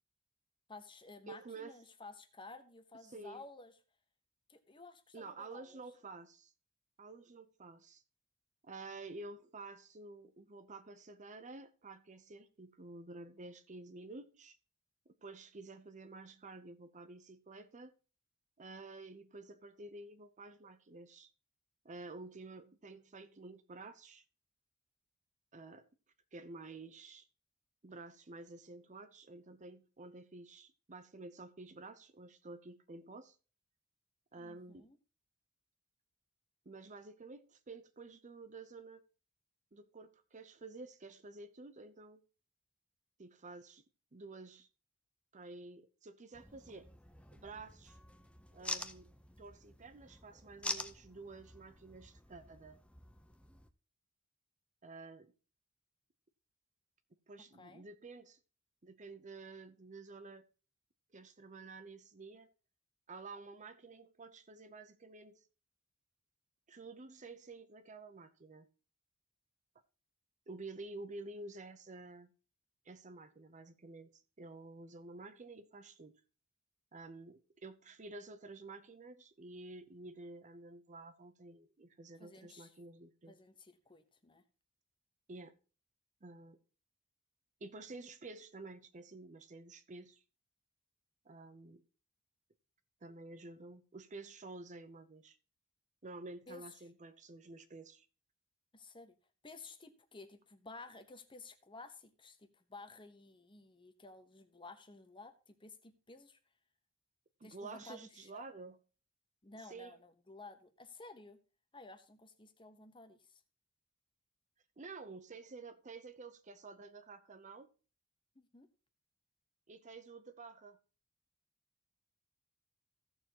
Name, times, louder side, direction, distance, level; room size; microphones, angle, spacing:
voice 1, 0.7-3.7 4.5-5.8 34.4-35.0 57.6-57.8 82.2-82.7 83.3-84.4 96.5-96.7 98.7-99.2 99.4-106.4 107.4-108.5 109.4-111.4 111.7-113.4 118.3-118.7, left 3 dB, 25° left, 1.1 m, -54 dB
voice 2, 1.3-1.8 3.1-3.4 5.1-6.5 7.0-8.0 8.6-14.6 15.1-17.9 18.6-21.3 21.8-24.2 25.5-25.9 26.3-27.3 27.8-33.4 34.3-34.9 36.7-39.0 39.7-42.2 43.2-43.8 44.1-44.7 45.3-46.9 47.3-48.0 48.5-49.1 49.4-52.8 54.8-55.3 57.3-58.4 58.8-60.4 61.1-62.5 63.1-65.4 66.7-68.7 70.5-72.3 72.9-76.2 76.9-83.4 85.3-85.5 86.2-86.6 87.6-90.2 91.2-91.8 93.0-95.4 96.0-98.1 107.4-108.7 109.6-110.0 114.8-117.7 119.7-120.8, right 3 dB, 35° right, 0.7 m, -51 dB
sound 1, 46.3-53.7, left 2 dB, 5° left, 0.7 m, -47 dB
15.5 x 6.9 x 2.9 m
head